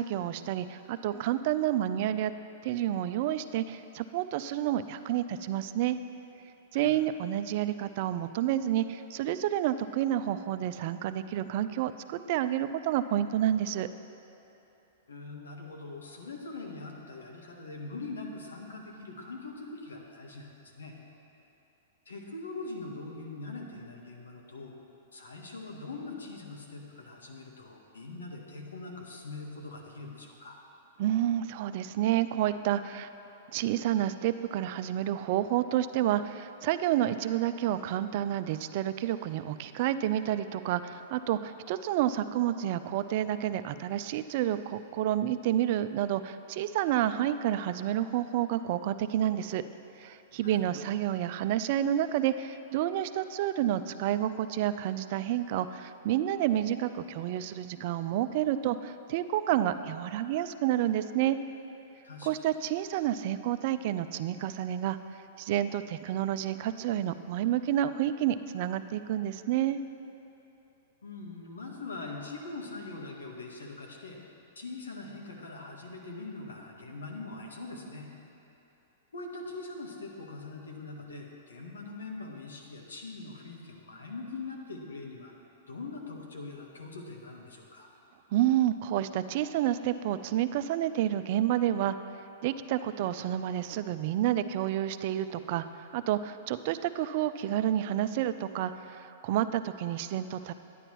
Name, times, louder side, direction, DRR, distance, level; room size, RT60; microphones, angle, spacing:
voice 1, 0.0-2.3 2.6-6.0 6.7-13.9 31.0-33.1 33.5-49.6 50.0-61.4 62.3-65.0 65.4-69.8 88.3-92.0 92.4-100.5, right 12 dB, 55° right, 12 dB, 0.3 m, -29 dB
voice 2, 15.1-20.9 22.1-24.7 25.1-30.6 50.4-50.6 62.0-62.4 71.0-74.2 74.5-78.1 79.1-85.3 85.7-87.9, left 3 dB, 85° left, 0 dB, 1.2 m, -42 dB
10.0 x 9.8 x 3.0 m, 2.9 s
hypercardioid pair, 115°, 0 cm